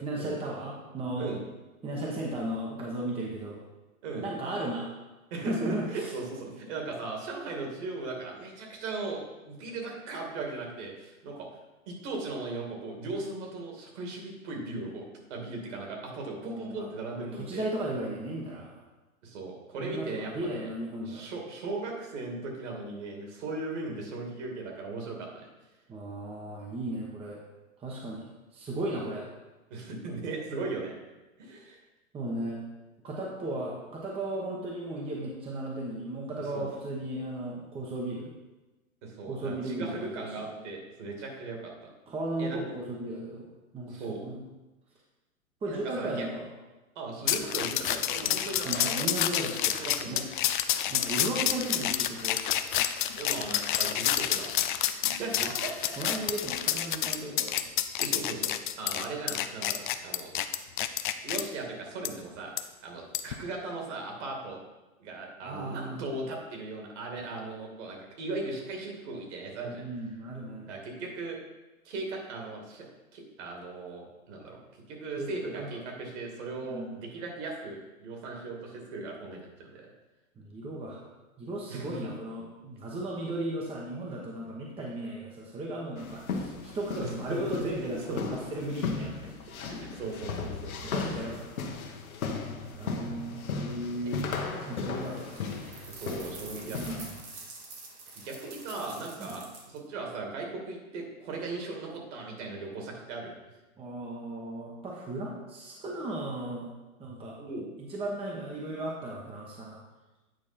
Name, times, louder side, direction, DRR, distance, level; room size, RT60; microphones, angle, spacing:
voice 1, 0.0-1.3 1.8-3.6 4.2-4.9 5.4-6.1 16.4-16.9 17.2-18.8 19.8-21.2 25.9-27.4 27.8-29.2 32.1-32.6 33.0-38.3 39.3-40.3 42.1-43.5 43.7-44.4 45.6-46.5 48.5-50.2 50.9-52.4 55.4-57.6 65.4-66.1 69.6-70.7 75.2-75.3 75.6-75.7 76.7-77.0 80.4-81.0 81.4-89.4 90.8-91.5 92.7-95.4 96.7-97.1 99.2-99.4 103.8-106.7 107.0-107.4 107.8-109.8, right 1 dB, 15° right, -3 dB, 1.0 m, -35 dB
voice 2, 5.3-11.5 11.9-15.0 15.3-17.7 19.2-20.7 21.0-25.5 29.7-30.9 31.4-31.8 36.5-36.7 39.0-41.9 42.4-42.6 43.9-44.2 45.7-46.3 47.0-48.8 49.5-50.3 53.2-55.7 58.0-60.3 61.2-62.5 62.8-64.6 65.0-69.8 70.6-71.4 71.8-72.9 73.1-74.6 74.9-79.9 81.7-82.1 87.3-87.4 87.8-88.2 89.7-91.2 95.9-97.0 98.2-103.3 107.4-107.7, right 3 dB, 55° right, 1 dB, 2.3 m, -38 dB
sound 1, 47.3-61.4 62.0-62.1 62.6-62.7 63.1-63.3, left 11 dB, 40° left, 0.4 m, -29 dB
sound 2, 86.0-97.2, left 5 dB, 75° left, 1.2 m, -36 dB
sound 3, 94.9-99.8, right 3 dB, 85° right, 2.1 m, -47 dB
9.0 x 4.7 x 4.3 m, 1.1 s
hypercardioid pair, 120°, 43 cm